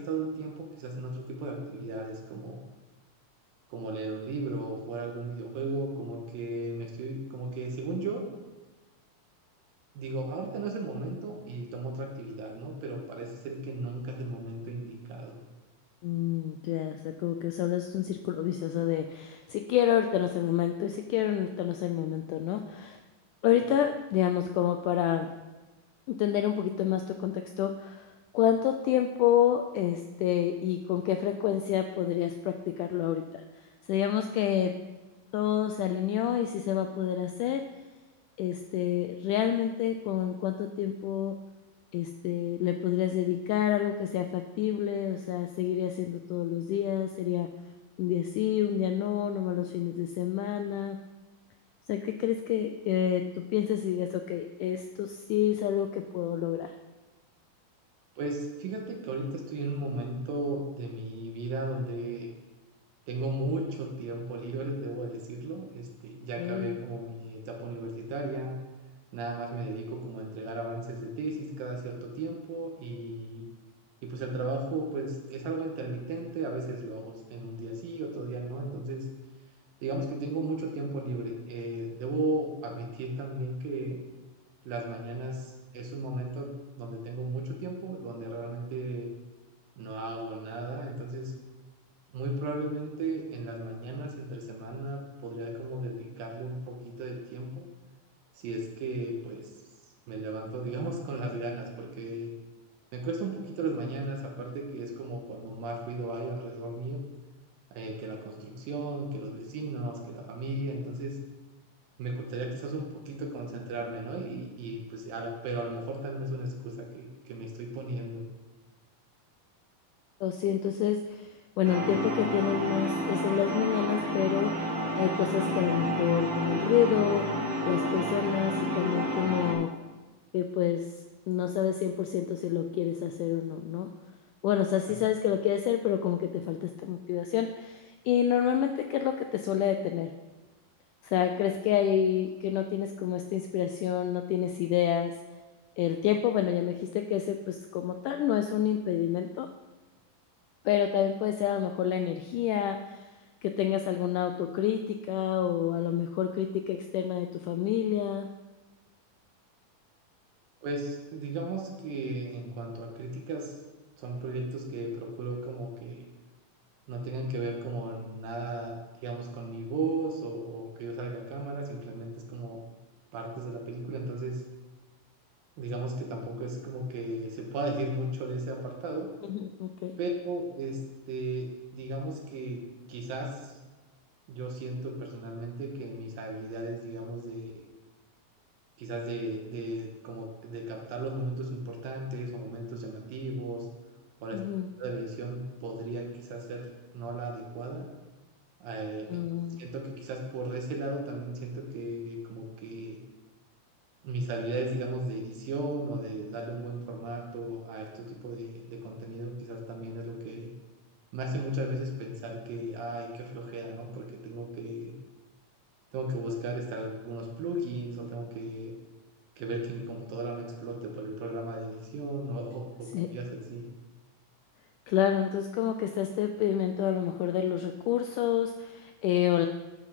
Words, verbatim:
todo un tiempo quizás en otro tipo de actividades como como leer un libro o jugar algún videojuego, como que me estoy, como que según yo, digo, ahorita no es el momento y tomo otra actividad, ¿no? Pero parece ser que nunca es el momento indicado. Mm, ya, o sea, como que solo es un círculo vicioso de si quiero, ahorita no es el momento, y si quiero, ahorita no es el momento, ¿no? Ahorita, digamos, como para entender un poquito más tu contexto, ¿cuánto tiempo este, y con qué frecuencia podrías practicarlo ahorita? O sea, digamos que todo se alineó y sí se va a poder hacer. Este, realmente, ¿con cuánto tiempo este, le podrías dedicar? Algo que sea factible, o sea, seguiría haciendo todos los días, sería un día sí, un día no, nomás los fines de semana. O sea, ¿qué crees que, que tú piensas y digas, ok, esto sí es algo que puedo lograr? Pues fíjate que ahorita estoy en un momento de mi vida donde tengo mucho tiempo libre, debo decirlo. Este, ya acabé Ok. como mi etapa universitaria, nada más me dedico como a entregar avances de tesis cada cierto tiempo y, y pues el trabajo pues es algo intermitente, a veces lo hago en un día sí, otro día no, entonces digamos que tengo mucho tiempo libre. Eh, debo admitir también que las mañanas es un momento donde tengo mucho tiempo, donde realmente no hago nada, entonces muy probablemente en las mañanas, entre semana, podría como dedicarle un poquito de tiempo, si es que pues me levanto, digamos, con las ganas, porque me cuesta un poquito las mañanas, aparte que es como cuando más ruido hay alrededor mío, eh, que la construcción, que los vecinos, que la familia, entonces me gustaría quizás un poquito concentrarme, ¿no? Y, y pues, a- pero a lo mejor también es una excusa que, que me estoy poniendo. O sí, entonces, bueno, el tiempo que tienen más es en las mañanas, pero hay cosas que a lo mejor como el ruido, las personas y también como que pues no sabes cien por ciento si lo quieres hacer o no, ¿no? Bueno, o sea, sí sabes que lo quieres hacer, pero como que te falta esta motivación. Y normalmente, ¿qué es lo que te suele detener? O sea, ¿crees que hay, que no tienes como esta inspiración, no tienes ideas? El tiempo, bueno, ya me dijiste que ese pues como tal no es un impedimento, pero también puede ser a lo mejor la energía, que tengas alguna autocrítica o a lo mejor crítica externa de tu familia. Pues digamos que en cuanto a críticas, son proyectos que procuro como que no tengan que ver como nada, digamos, con mi voz o, o que yo salga a cámara, simplemente es como partes de la película, entonces digamos que tampoco es como que se pueda decir mucho de ese apartado, Ujú, ok. pero este, digamos que quizás yo siento personalmente que mis habilidades, digamos, de quizás de, de, como de captar los momentos importantes o momentos llamativos o la Ujú, estructura de la edición podría quizás ser no la adecuada. Eh, mm, siento que quizás por ese lado también siento que como que mis habilidades, digamos, de edición o de darle un buen formato a este tipo de, de contenido quizás también es lo que me hace muchas veces pensar que, ay, qué flojera, ¿no? Porque tengo que tengo que buscar este, algunos plugins o tengo que, que ver que mi computadora no explote por el programa de edición o, o, o cosillas sí. así. Claro, entonces como que está este impedimento a lo mejor de los recursos, eh, o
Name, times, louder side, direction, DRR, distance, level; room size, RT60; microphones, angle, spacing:
voice 1, 0.0-2.6 3.7-8.2 10.0-15.4 58.2-62.3 63.1-68.6 69.1-73.5 74.0-79.1 79.8-84.0 84.6-86.5 86.8-89.1 89.8-91.3 92.1-97.7 98.3-99.5 100.1-102.3 102.9-107.0 107.7-111.2 112.0-118.2 134.9-135.0 160.6-163.6 164.0-166.1 166.9-172.6 173.1-174.4 175.6-179.1 180.0-180.8 181.1-183.5 184.3-187.5 188.8-193.7 194.2-194.4 194.8-196.6 196.9-197.9 198.6-199.2 199.6-203.0 204.0-210.5 211.1-214.9 215.9-218.7 219.4-223.6, right 2 dB, 80° right, 1 dB, 2.9 m, -35 dB
voice 2, 16.0-23.0 23.4-25.3 26.1-33.4 33.9-34.7 35.3-37.6 38.4-41.4 41.9-47.5 48.0-51.0 51.9-56.7 66.4-66.8 120.2-129.7 130.3-130.9 131.3-133.9 134.4-140.1 141.0-145.1 145.8-149.5 150.7-153.1 153.4-158.3 179.2-179.9 194.3-194.7 199.1-199.6 222.9-223.1 224.9-229.5, left 10 dB, 85° left, 7 dB, 1.8 m, -28 dB
sound 1, 121.6-129.5, right 1 dB, 50° right, 1.9 m, -30 dB
11.0 x 5.3 x 5.7 m, 1.2 s
omnidirectional pair, 4.1 m